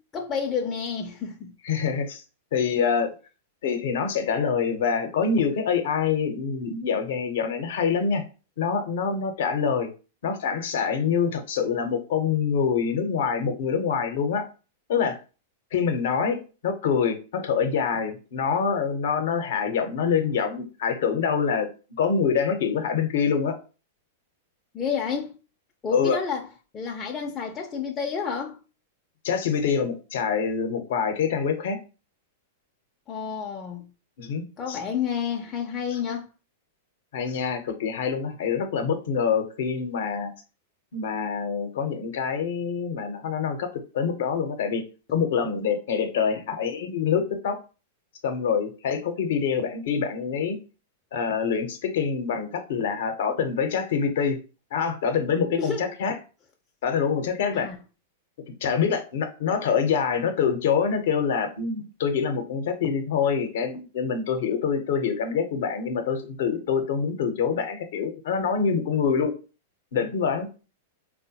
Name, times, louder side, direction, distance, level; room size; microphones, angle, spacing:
voice 1, 0.1-1.5 24.7-25.4 25.8-26.5 26.7-28.6 33.1-33.9 34.6-36.3 55.6-55.9 57.5-57.8, left 6 dB, 25° left, 0.4 m, -30 dB
voice 2, 1.6-2.2 2.5-3.1 3.6-8.2 8.6-9.9 10.2-14.5 14.9-15.2 15.7-21.7 22.0-23.6 25.9-26.2 29.2-31.8 34.2-34.8 35.9-36.0 37.1-40.3 40.9-44.8 45.1-47.6 48.2-50.6 51.1-54.4 54.7-56.2 56.8-57.7 58.5-69.3 69.9-70.5, left 6 dB, 65° left, 0.6 m, -25 dB
3.6 x 2.1 x 2.8 m
hypercardioid pair, 110°, 0 cm